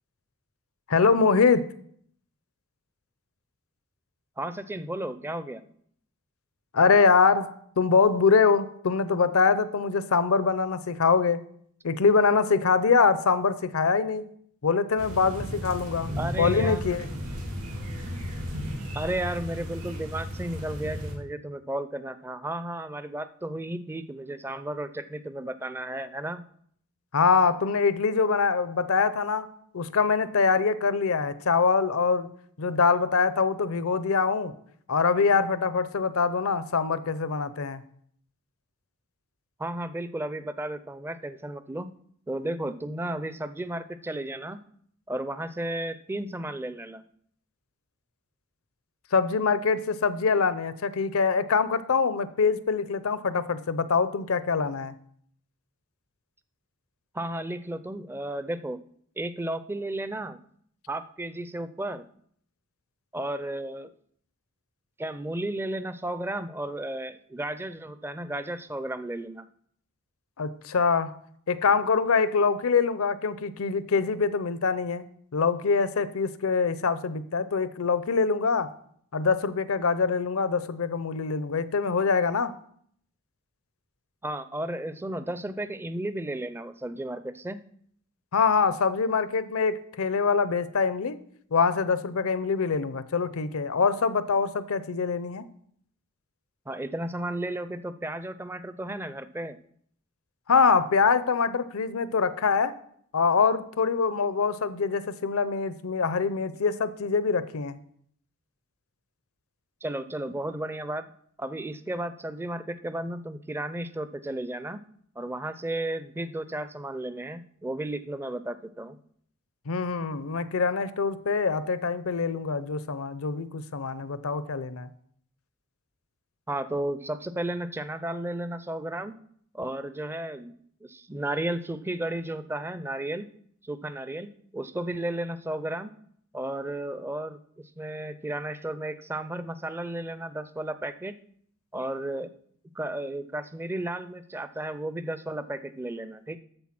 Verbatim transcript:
Hello मोहित। हाँ सचिन, बोलो क्या हो गया। अरे यार, तुम बहुत बुरे हो। तुमने तो बताया था तुम मुझे सांबर बनाना सिखाओगे। इडली बनाना सिखा दिया और सांबर सिखाया ही नहीं। बोले थे मैं बाद में सिखा लूंगा। अरे कॉल ही नहीं यार, किए। अरे यार मेरे बिल्कुल दिमाग से ही निकल गया कि मुझे तुम्हें कॉल करना था। हाँ हाँ, हमारी बात तो हुई ही थी कि मुझे सांभर और चटनी तुम्हें बताना है है ना। हाँ, तुमने इडली जो बना बताया था ना, उसका मैंने तैयारियां कर लिया है। चावल और जो दाल बताया था वो तो भिगो दिया हूँ। और अभी यार फटाफट से बता दो ना सांबर कैसे बनाते हैं। हाँ हाँ बिल्कुल, अभी बता देता हूँ मैं, टेंशन मत लो। तो देखो, तुम ना अभी सब्जी मार्केट चले जाना और वहां से तीन सामान ले लेना। सब्जी मार्केट से सब्जियां लाने हैं? अच्छा ठीक है, एक काम करता हूँ, मैं पेज पे लिख लेता हूँ। फटाफट से बताओ तुम क्या क्या लाना है। हाँ हाँ लिख लो तुम। अ, देखो, एक लौकी ले लेना, हाफ के जी से ऊपर। और क्या, मूली ले लेना सौ ग्राम। और अ, गाजर जो होता है ना, गाजर सौ ग्राम ले लेना। अच्छा, एक काम करूंगा, एक लौकी ले लूंगा क्योंकि के, केजी पे तो मिलता नहीं है। लौकी ऐसे पीस के हिसाब से बिकता है, तो एक लौकी ले लूंगा। और दस रुपये का गाजर ले लूंगा, दस रुपये का मूली ले लूंगा। इतने में हो जाएगा ना? हाँ, और सुनो, दस रुपए के इमली भी ले लेना वो सब्जी मार्केट से। हाँ हाँ, सब्जी मार्केट में एक ठेले वाला बेचता है इमली। वहां से दस रुपये का इमली भी ले लूंगा। चलो ठीक है, और सब बताओ, और सब क्या चीजें लेनी है? हाँ, इतना सामान ले लोगे तो प्याज और टमाटर तो है ना घर पे। हाँ, प्याज टमाटर फ्रिज में तो रखा है। और और थोड़ी वो बहुत सब्जी जैसे शिमला मिर्च मि- हरी मिर्च, ये सब चीजें भी रखी हैं। चलो चलो, बहुत बढ़िया बात। अभी इसके बाद सब्जी मार्केट के बाद ना तुम किराने स्टोर पे चले जाना और वहां से भी दो चार सामान लेने हैं, वो भी लिख लो, मैं बता देता हूँ। हम्म हम्म, मैं किराना स्टोर पे आते टाइम पे ले लूंगा जो सामान, जो भी कुछ सामान है। बताओ क्या लेना है। हाँ, तो सबसे पहले ना चना दाल ले लेना सौ ग्राम। और जो है, नारियल सूखी गड़ी जो होता है, नारियल, सूखा नारियल, उसको भी ले लेना सौ ग्राम। और और उसमें किराना स्टोर में एक सांभर मसाला ले लेना, दस वाला पैकेट। और क- कश्मीरी लाल मिर्च आता है, वो भी दस वाला पैकेट ले लेना, ठीक।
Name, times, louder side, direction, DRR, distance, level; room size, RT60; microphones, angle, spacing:
voice 1, 0.9-1.7 6.7-11.4 11.8-14.2 14.6-17.0 27.1-29.5 29.7-32.3 32.6-34.5 34.9-37.8 49.1-54.9 70.4-71.1 71.5-78.7 79.1-82.5 88.3-91.2 91.5-95.4 100.5-102.7 103.1-107.8 119.7-124.9, left 5 dB, 75° left, 14 dB, 0.6 m, -24 dB
voice 2, 4.4-5.6 16.2-17.1 18.9-26.5 39.6-41.9 42.3-44.6 45.1-47.0 57.1-58.8 59.2-60.4 60.9-62.1 63.1-63.9 65.0-69.5 84.2-87.6 96.7-99.6 109.8-111.1 111.4-114.8 115.2-119.0 126.5-129.2 129.5-130.5 130.8-133.3 133.6-135.9 136.3-141.1 141.7-142.3 142.7-146.4, right 1 dB, 10° right, 13 dB, 0.4 m, -33 dB
sound 1, 15.0-21.1, equal, 85° right, 3.1 m, -34 dB
13.0 x 4.4 x 5.9 m, 0.64 s
head